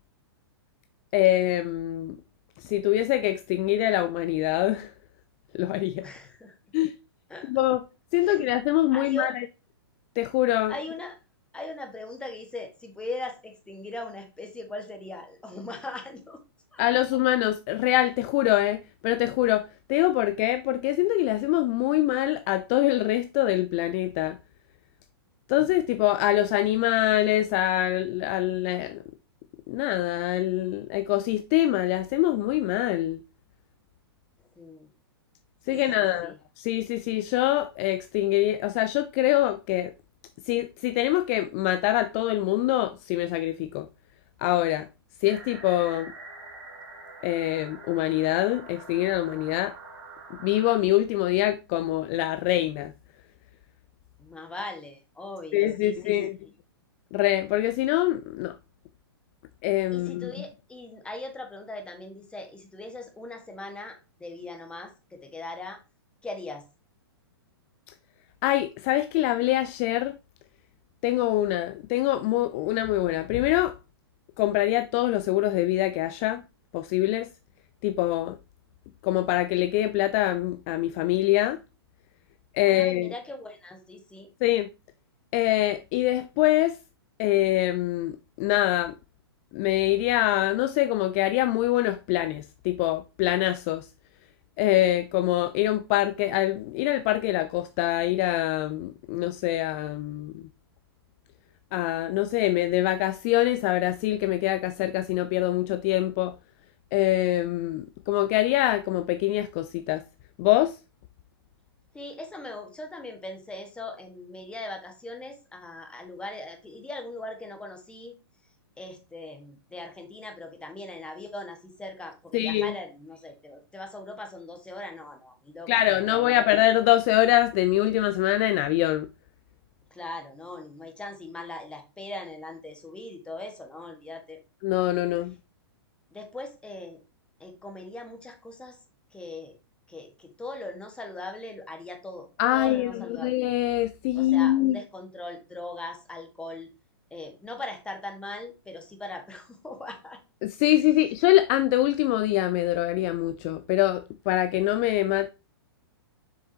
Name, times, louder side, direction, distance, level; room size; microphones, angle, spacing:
voice 1, 1.1-2.2 2.6-4.9 5.5-6.1 6.7-6.9 7.5-7.8 8.1-9.4 10.2-10.7 16.8-24.4 25.5-29.0 29.7-33.2 35.7-39.9 40.5-43.9 44.4-44.9 45.2-46.1 47.2-49.7 50.4-52.9 55.5-56.4 57.1-58.6 59.6-60.3 68.4-70.1 71.0-73.7 74.4-76.4 76.7-77.3 77.8-78.4 79.0-81.6 82.5-83.1 84.4-84.7 85.3-86.8 87.2-88.9 89.5-93.9 94.6-100.4 101.7-106.4 106.9-110.0 110.4-110.8 122.3-122.7 125.7-129.1 134.6-135.4 142.4-144.8 150.4-155.3, left 15 dB, 35° left, 0.4 m, -24 dB
voice 2, 6.0-6.5 7.3-7.5 8.2-8.4 8.9-9.3 10.7-11.2 11.5-16.4 16.7-16.8 34.5-34.9 35.7-36.4 54.2-56.2 59.9-65.8 66.2-66.6 82.6-84.3 111.9-118.1 118.8-126.5 129.9-134.4 136.1-137.0 137.4-138.8 139.1-139.6 139.9-143.4 144.1-146.7 147.1-150.2, left 2 dB, 5° left, 1.5 m, -40 dB
sound 1, 45.2-50.8, right 3 dB, 35° right, 3.3 m, -45 dB
7.2 x 6.5 x 2.8 m
figure-of-eight pair, 115°, 13 cm